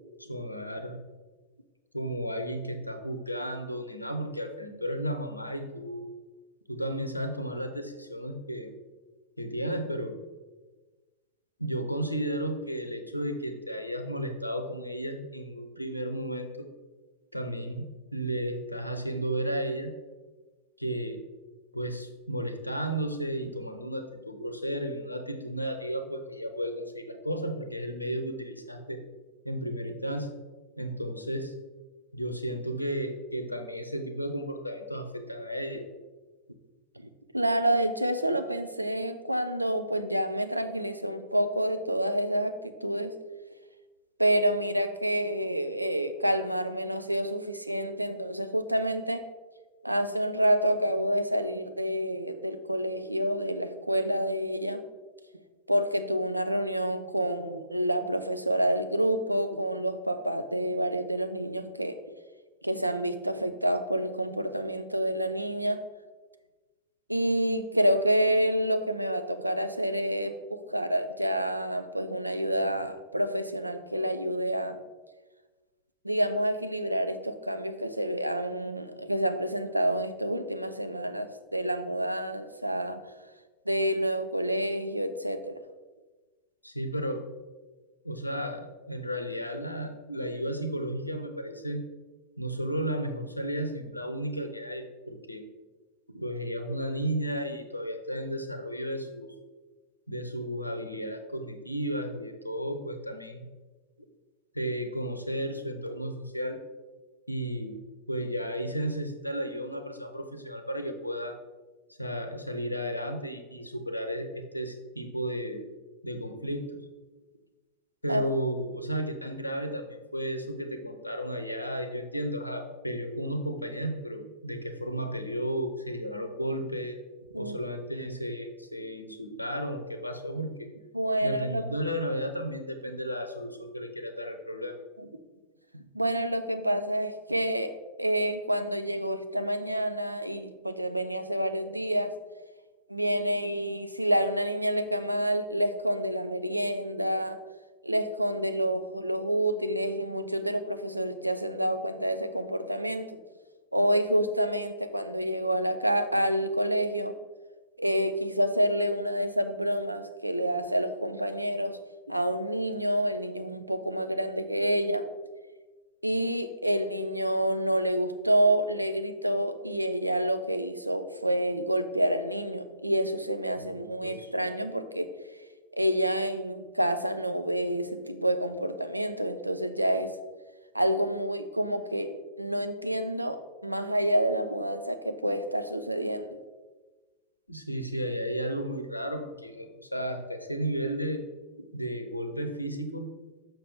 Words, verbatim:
sonar como alguien que está juzgando ni nada, porque al final tú eres la mamá y tú, tú también sabes tomar las decisiones que, que tienes, pero yo considero que el hecho de que te hayas molestado con ella en un primer momento, también le estás haciendo ver a ella que pues molestándose y tomando una actitud grosera y una actitud negativa, pues ella puede conseguir las cosas porque es el medio que utilizaste en primera instancia. Entonces, yo siento que, que también ese tipo de comportamientos afectan a ella. Claro, de hecho eso lo pensé cuando pues ya me tranquilicé un poco de todas esas actitudes, pero mira que eh, calmarme no ha sido suficiente, entonces justamente hace un rato acabo de salir de, del colegio, de la escuela de ella, porque tuve una reunión con la profesora del grupo, con los papás de varios de los niños que, que se han visto afectados por el comportamiento de la niña. Y creo que lo que me va a tocar hacer es buscar ya pues una ayuda profesional que le ayude a, digamos, a equilibrar estos cambios que se vean, que se han presentado en estas últimas semanas de la mudanza, del nuevo colegio, etcétera. Sí, pero, o sea, en realidad la, la ayuda psicológica me parece no solo la mejor salida, sino la única que hay, porque pues ella es una niña y todavía está en desarrollo de sus, de sus habilidades cognitivas y de todo, pues también de conocer su entorno social y pues ya ahí se necesita la ayuda de una persona profesional para que pueda sa- salir adelante y, y superar e- este s- tipo de, de conflictos. Pero, o sea, qué tan grave también fue eso que te contaron allá. Yo entiendo, ajá, peleó con unos compañeros, pero ¿de qué forma peleó? ¿Se llevaron golpes? ¿O solamente se, se insultaron? ¿Qué pasó? Porque Bueno, lo, dependiendo de la gravedad también depende la solución que le quieras dar al problema. bueno, lo que pasa es que eh, cuando llegó esta mañana y pues ya venía hace varios días, viene y si la una niña le cae mal, le esconde la merienda, le esconde los, los útiles y muchos de los profesores ya se han dado cuenta de ese comportamiento. Hoy justamente cuando llegó a la ca- al colegio, eh, quiso hacerle una de esas bromas que le hace a los compañeros a un niño, el niño es un poco más grande que ella y el niño no le gustó, le gritó y ella lo que hizo fue golpear al niño. Y eso se me hace Ay, muy Dios. extraño porque ella en casa no ve ese tipo de comportamiento. Entonces ya es algo muy como que no entiendo más allá de la mudanza que puede estar sucediendo. Sí, sí, ahí hay algo muy raro porque, o sea, hasta ese nivel de, de golpe físico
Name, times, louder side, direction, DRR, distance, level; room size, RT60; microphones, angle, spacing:
voice 1, 0.3-1.0 1.9-6.1 6.7-8.7 9.4-10.2 11.6-16.7 17.3-19.9 20.8-21.2 21.7-29.0 29.4-30.4 30.8-31.5 32.1-35.9 86.6-87.3 88.0-91.8 92.4-95.4 96.2-99.3 100.1-103.5 104.5-106.6 107.3-107.8 108.1-111.4 112.0-115.6 116.0-116.8 118.0-127.0 127.4-130.7 131.2-134.8 173.7-174.3 187.5-191.3 191.7-193.1, right 1 dB, 85° left, 7 dB, 0.6 m, -33 dB
voice 2, 37.3-43.1 44.2-49.2 49.8-54.8 55.7-61.9 62.6-65.8 67.1-74.8 76.0-83.0 83.7-85.6 96.1-96.2 118.1-118.2 127.3-127.6 130.9-131.6 135.0-135.1 135.7-137.7 138.0-142.1 142.9-147.4 147.8-153.1 153.7-157.2 157.8-161.8 162.1-165.0 166.0-175.1 175.7-180.1 180.7-186.4, right 1 dB, 85° right, 9 dB, 0.4 m, -28 dB
6.6 x 5.8 x 3.5 m, 1.3 s
figure-of-eight pair, 90°, 0 cm